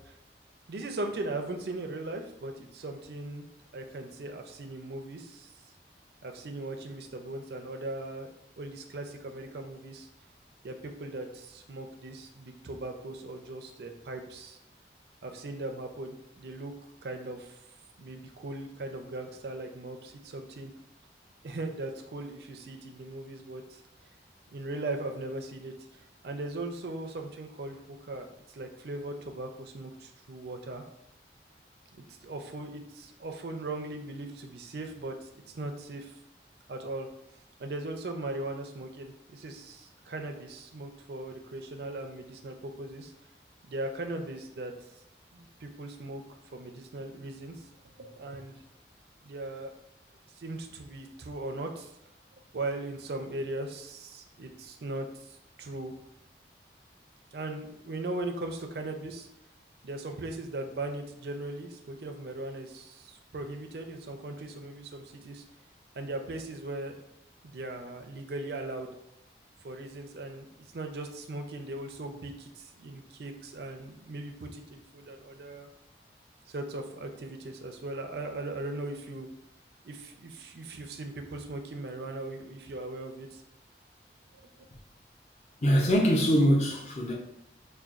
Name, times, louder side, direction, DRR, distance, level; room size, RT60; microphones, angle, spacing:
voice 1, 0.7-3.5 3.7-5.5 6.2-10.1 10.6-14.6 15.2-16.7 17.0-17.6 18.0-20.7 21.4-23.8 24.5-25.7 26.2-30.8 32.2-35.3 35.5-36.2 36.7-37.1 37.6-43.1 43.7-44.7 45.3-46.2 46.5-48.6 49.2-49.7 50.4-51.9 52.5-55.9 57.3-59.3 59.8-65.4 65.9-67.0 67.4-68.9 69.6-75.7 76.5-79.3 79.8-83.4 84.6-84.7, right 2 dB, 70° right, 4 dB, 0.5 m, -39 dB
voice 2, 85.6-87.1, equal, 40° left, -2 dB, 0.5 m, -23 dB
5.6 x 2.2 x 2.4 m, 0.85 s
head